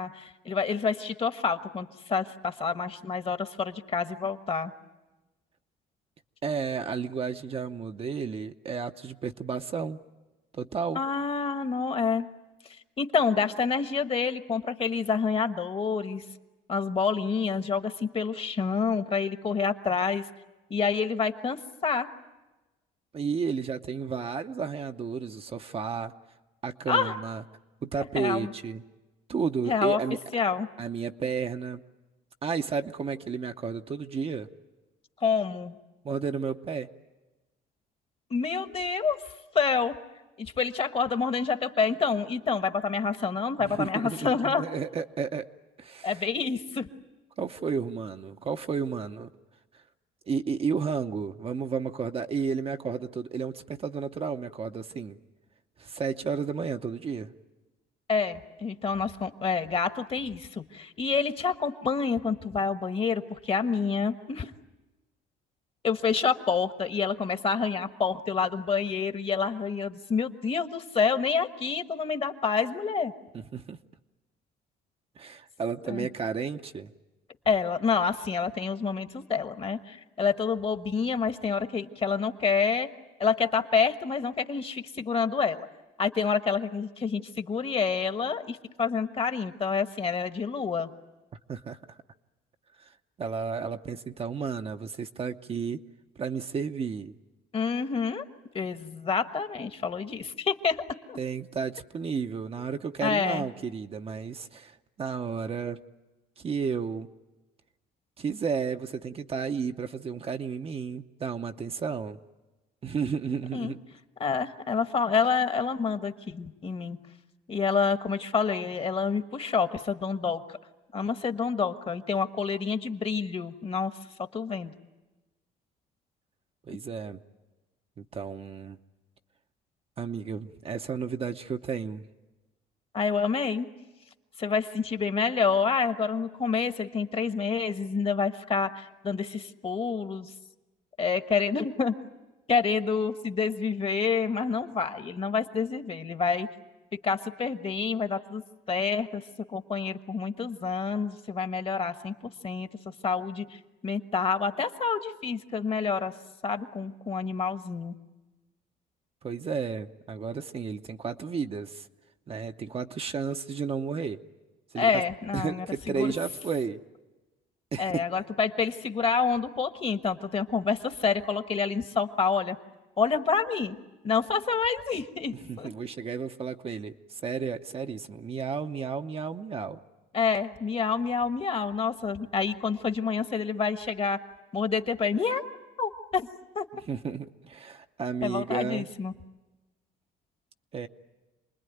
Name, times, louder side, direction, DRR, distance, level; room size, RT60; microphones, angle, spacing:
voice 1, 0.0-4.7 10.9-12.3 13.0-16.2 16.7-20.3 20.7-22.1 26.9-27.2 28.0-28.5 29.7-30.0 30.3-30.7 35.2-35.8 38.3-40.0 40.4-44.6 46.0-46.9 58.1-64.5 65.8-73.1 75.8-76.1 77.4-82.9 83.2-85.7 86.0-90.9 97.5-98.2 98.5-101.2 103.0-103.5 113.5-113.7 114.2-117.0 117.5-120.6 120.9-124.7 132.9-133.7 134.4-140.3 141.0-141.9 142.5-146.5 147.0-148.4 148.7-149.2 149.5-152.7 153.0-156.1 156.4-158.0 164.8-166.1 167.8-172.6 173.0-173.8 174.0-175.7 180.1-184.2 184.5-185.4 185.8-186.3 186.5-186.6 188.2-189.1, left 5 dB, 35° left, 9 dB, 1.3 m, -28 dB
voice 2, 6.4-10.0 10.5-11.0 23.1-26.1 26.6-27.4 27.8-28.8 29.3-30.2 30.8-31.8 32.4-34.5 36.0-36.9 43.7-45.5 45.8-46.2 47.4-49.3 50.3-55.2 55.8-57.3 73.5-73.8 75.2-76.9 91.5-91.8 92.8-92.9 93.2-95.8 96.2-97.2 101.2-105.8 106.4-107.1 108.2-112.2 112.8-113.8 126.6-127.2 128.0-128.8 130.0-132.0 159.2-161.9 162.3-164.2 164.7-165.0 165.3-166.8 167.7-168.0 175.5-179.8 186.9-188.9 190.7-190.9, right 6 dB, 35° right, 7 dB, 0.8 m, -32 dB
27.5 x 20.5 x 9.3 m, 1.1 s
cardioid pair, 110°, 17 cm